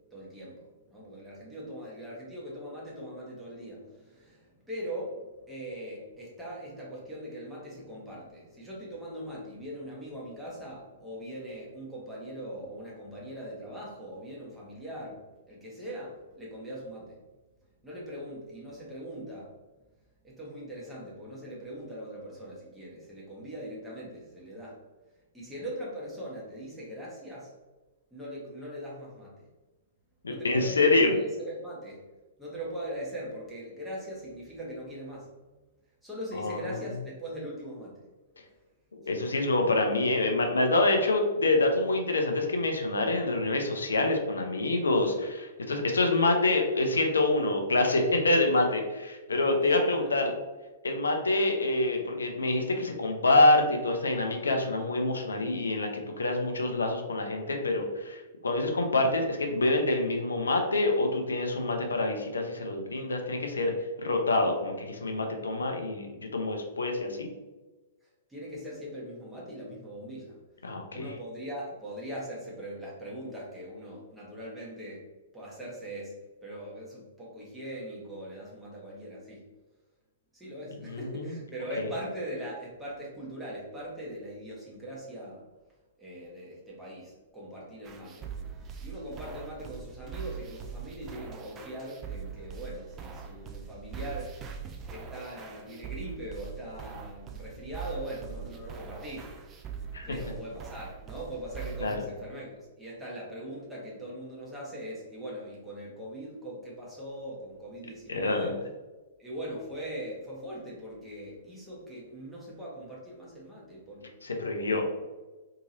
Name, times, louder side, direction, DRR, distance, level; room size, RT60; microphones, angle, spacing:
voice 1, 0.1-17.2 17.8-19.5 20.2-24.8 25.3-27.5 28.1-29.4 30.3-32.0 32.4-35.4 36.0-38.1 38.5-38.6 49.6-50.1 52.2-52.7 68.3-70.4 70.9-75.0 75.3-79.4 80.3-85.4 86.0-94.5 94.8-108.6 109.2-114.2 114.6-114.8, equal, 5° right, -6 dB, 1.1 m, -41 dB
voice 2, 30.2-31.1 36.4-36.6 39.0-50.3 50.8-63.7 64.0-66.1 66.3-67.3 70.6-71.1 80.9-81.3 81.8-81.9 99.9-100.1 101.8-102.0 108.1-108.5 114.2-114.8, left 2 dB, 75° left, 3 dB, 0.5 m, -26 dB
sound 1, 87.9-102.0, right 7 dB, 25° right, 0.4 m, -42 dB
2.9 x 2.8 x 2.6 m, 1.2 s
figure-of-eight pair, 110°, 0 cm